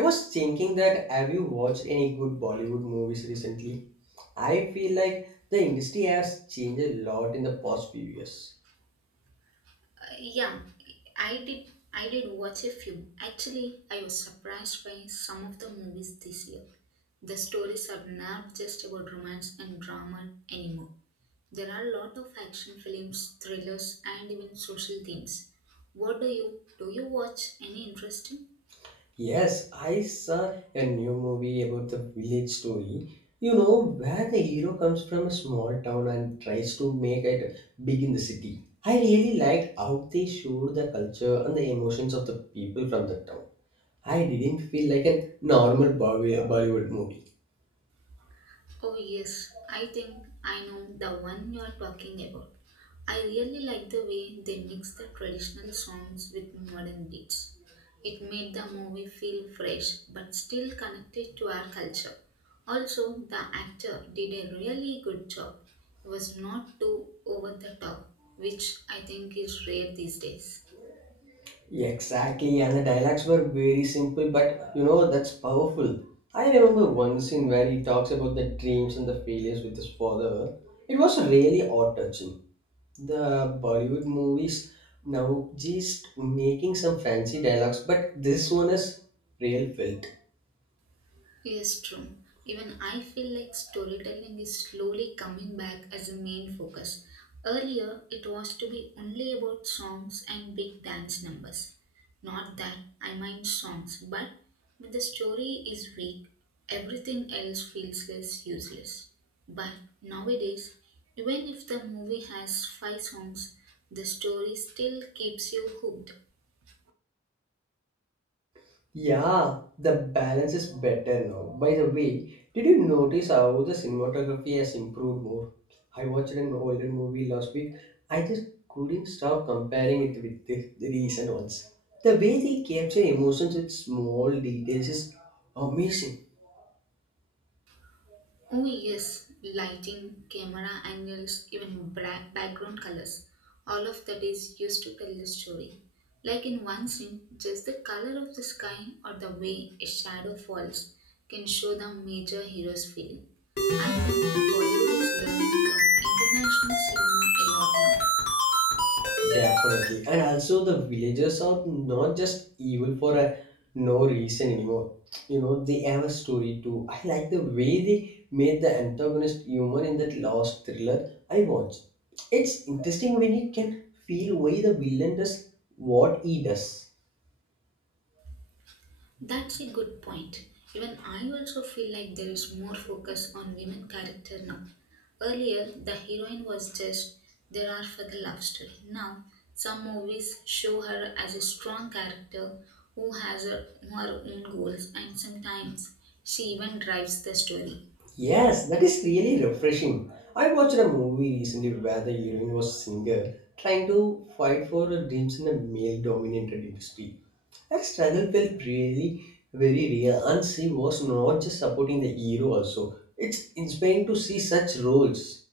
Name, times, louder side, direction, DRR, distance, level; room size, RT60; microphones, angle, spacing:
voice 1, 0.0-3.7 4.4-5.2 5.5-8.5 29.2-33.0 33.4-37.5 37.8-38.5 38.8-43.4 44.0-47.1 70.8-70.9 71.7-75.9 76.3-80.5 80.9-82.3 83.0-84.6 85.0-88.9 89.4-89.9 118.9-122.2 122.5-125.4 125.9-127.6 128.1-128.4 128.8-131.6 132.0-135.0 135.6-136.1 159.2-163.4 163.7-164.8 165.3-168.0 168.3-171.0 171.3-171.6 172.3-173.7 174.1-175.4 175.8-176.8 198.2-203.3 203.6-207.1 207.7-209.1 209.5-212.9 213.2-215.3, right 1 dB, 30° right, -2 dB, 0.6 m, -25 dB
voice 2, 10.0-10.6 11.2-11.6 11.9-16.6 17.2-20.9 21.5-25.4 25.9-28.4 48.5-52.4 52.8-57.5 58.0-62.1 62.7-65.5 66.0-68.0 68.4-70.6 91.4-92.1 92.5-101.7 102.2-104.3 104.8-106.1 106.7-109.0 109.5-110.7 111.2-113.5 113.9-116.1 138.5-143.2 143.7-145.7 146.2-150.8 151.3-153.2 153.8-158.1 179.2-184.6 184.9-187.1 187.5-189.2 189.6-195.9 196.3-197.7 198.4-198.5, right 3 dB, 90° right, 5 dB, 0.4 m, -35 dB
sound 1, 153.6-159.8, left 1 dB, 50° left, 0.8 m, -24 dB
2.7 x 2.1 x 2.4 m, 0.42 s
head